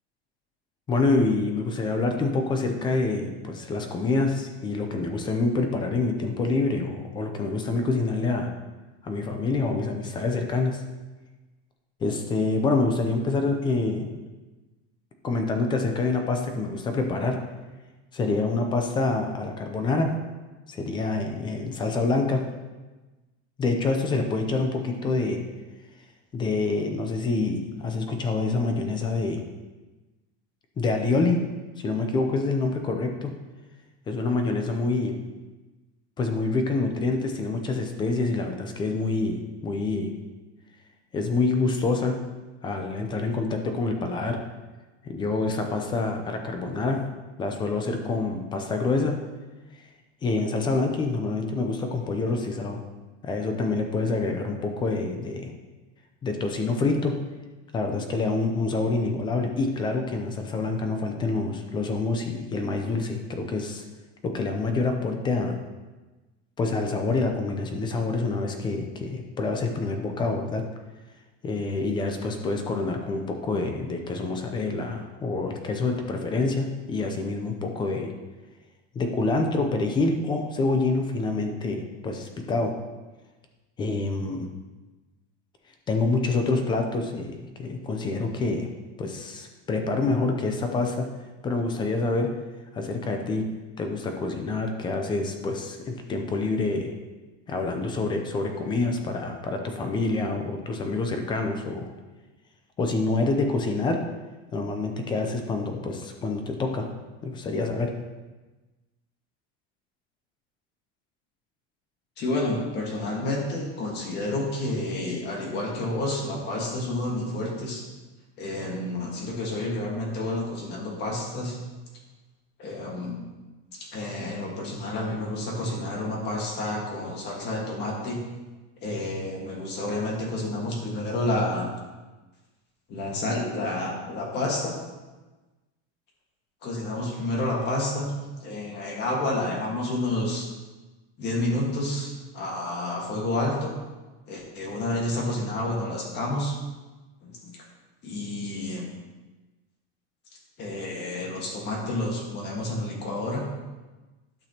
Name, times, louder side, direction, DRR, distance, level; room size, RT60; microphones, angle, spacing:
voice 1, 0.9-8.5 9.0-10.8 12.0-14.1 15.2-17.4 18.1-20.1 20.7-22.4 23.6-25.4 26.3-29.4 30.8-31.4 31.8-33.3 34.1-35.2 36.2-40.1 41.1-42.1 42.6-44.4 45.0-47.0 47.4-49.2 50.2-52.8 53.2-55.5 56.2-57.2 57.7-63.8 64.2-65.6 66.6-70.6 71.4-78.1 78.9-82.7 83.8-84.5 85.9-88.7 89.0-91.1 91.4-92.3 92.7-93.4 93.8-96.9 97.5-101.9 102.8-104.0 104.5-106.9 107.2-107.9, left 3 dB, 15° left, 4 dB, 0.5 m, -26 dB
voice 2, 112.2-117.8 118.4-121.6 122.6-123.2 123.7-128.2 128.8-131.7 132.9-134.7 136.6-138.1 138.4-140.5 141.2-143.8 144.3-146.6 147.2-147.6 148.0-148.9 150.6-153.4, left 2 dB, 30° left, 0 dB, 1.6 m, -29 dB
12.0 x 6.1 x 2.9 m, 1.2 s
supercardioid pair, 170°, 34 cm